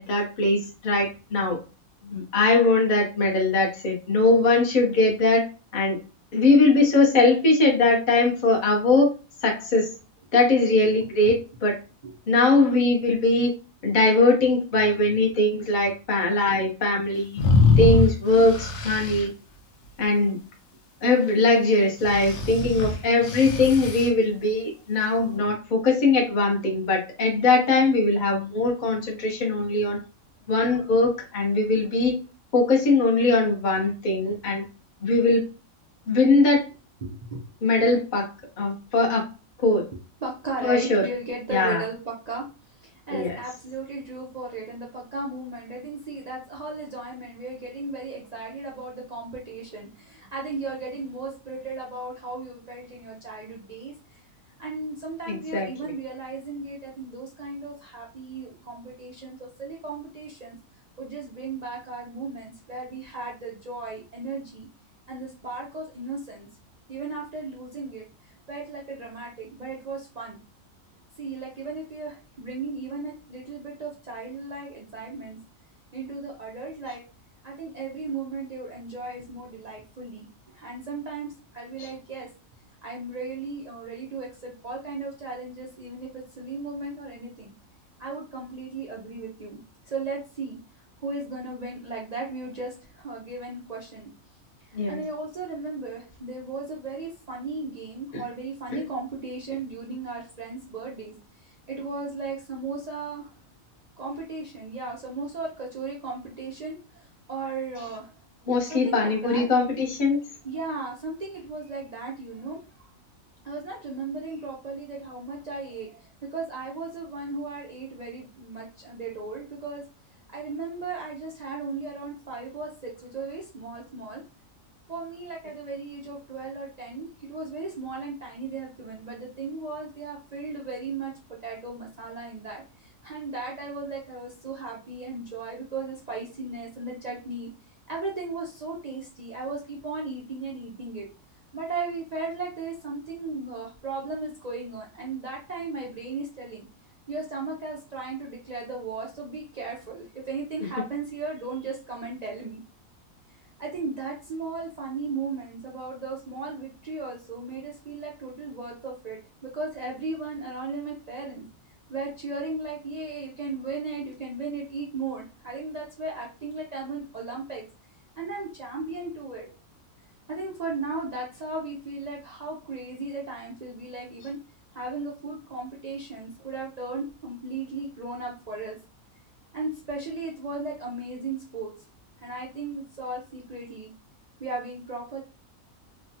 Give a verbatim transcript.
Third place right now. I want that medal, that's it. No one should get that, and we will be so selfish at that time for our success. That is really great, but now we will be diverting by many things like fa- life, family, things, works, money, and every luxurious life, thinking of everything. We will be now not focusing at one thing, but at that time we will have more concentration only on one work, and we will be focusing only on one thing, and we will win that medal puck uh, for of course, Pakka, for right? sure. We'll get the Yeah, medal, Pakka. And it's yes. absolutely true for it. And the Pakka movement, I think, see, that's all enjoyment. We are getting very excited about the competition. I think you're getting more spirited about how you felt in your childhood days. And sometimes we are even Exactly. realizing it. I think those kind of happy competitions or silly competitions would just bring back our moments where we had the joy, energy, and the spark of innocence. Even after losing it, felt like a dramatic, but it was fun. See, like even if you're bringing even a little bit of childlike excitements into the adult life, I think every moment you enjoy is more delightfully. And sometimes I'll be like, yes, I'm really uh, ready to accept all kind of challenges, even if it's silly moment or anything. I would completely agree with you. So let's see who is gonna win. Like that, we would just uh, given question. And Yes. I also remember there was a very funny game or very funny competition during our friends' birthdays. It was like samosa competition, yeah, samosa or kachori competition or uh, Mostly something Pani like Puri that. competitions. Yeah, something it was like that, you know. I was not remembering properly that how much I ate because I was the one who had ate very much. They told because I remember I just had only around five or six, which was very small, small. For me, like at the very age of twelve or ten, it was very small and tiny they have given. But the thing was, they have filled very much potato masala in that. And that I was like, I was so happy and joy because the spiciness and the chutney, everything was so tasty. I was keep on eating and eating it. But I felt like there is something uh, problem is going on. And that time my brain is telling, your stomach is trying to declare the war, so be careful. If anything happens here, don't just come and tell me. I think that small funny moments about the small victory also made us feel like total worth of it because everyone around in my parents were cheering like yay you can win it, you can win it, eat more. I think that's why acting like I'm in Olympics and I'm champion to it. I think for now that's how we feel like how crazy the times will be like even having a food competitions would have turned completely grown up for us and especially it was like amazing sports and I think it's all secretly we are being proper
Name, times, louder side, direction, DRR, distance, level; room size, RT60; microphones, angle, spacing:
voice 1, 0.0-1.6 2.0-5.5 5.7-6.0 6.3-9.1 9.4-9.9 10.3-11.7 12.3-13.5 13.8-17.4 17.8-19.3 20.0-20.4 21.0-30.0 30.5-32.2 32.5-34.6 35.0-35.4 36.1-36.7 37.6-38.3 38.6-39.2 39.6-39.9 40.6-41.0 41.5-41.8 43.1-43.3 55.3-55.7 94.7-95.0 98.1-98.2 98.7-98.8 108.5-110.2, left 2 dB, 45° left, 0 dB, 0.6 m, -21 dB
goma cae, 17.4-19.2 22.0-24.1, left 3 dB, 75° left, 1.0 m, -22 dB
voice 2, 37.0-37.4 40.2-54.3 54.6-60.6 61.0-64.7 65.1-66.5 66.9-70.4 71.2-75.4 75.9-77.0 77.4-82.3 82.8-87.5 88.0-89.6 89.9-90.6 91.0-94.1 94.6-103.3 104.0-108.1 108.7-109.5 110.4-112.9 113.4-119.9 120.3-124.2 124.9-137.5 137.9-141.1 141.5-146.7 147.1-152.6 153.3-161.5 161.9-167.6 168.2-169.5 170.3-174.4 174.7-178.8 179.5-181.8 182.2-183.9 184.4-185.2, right 3 dB, 70° right, -3 dB, 0.3 m, -36 dB
3.3 x 2.1 x 2.6 m, 0.32 s
omnidirectional pair, 1.5 m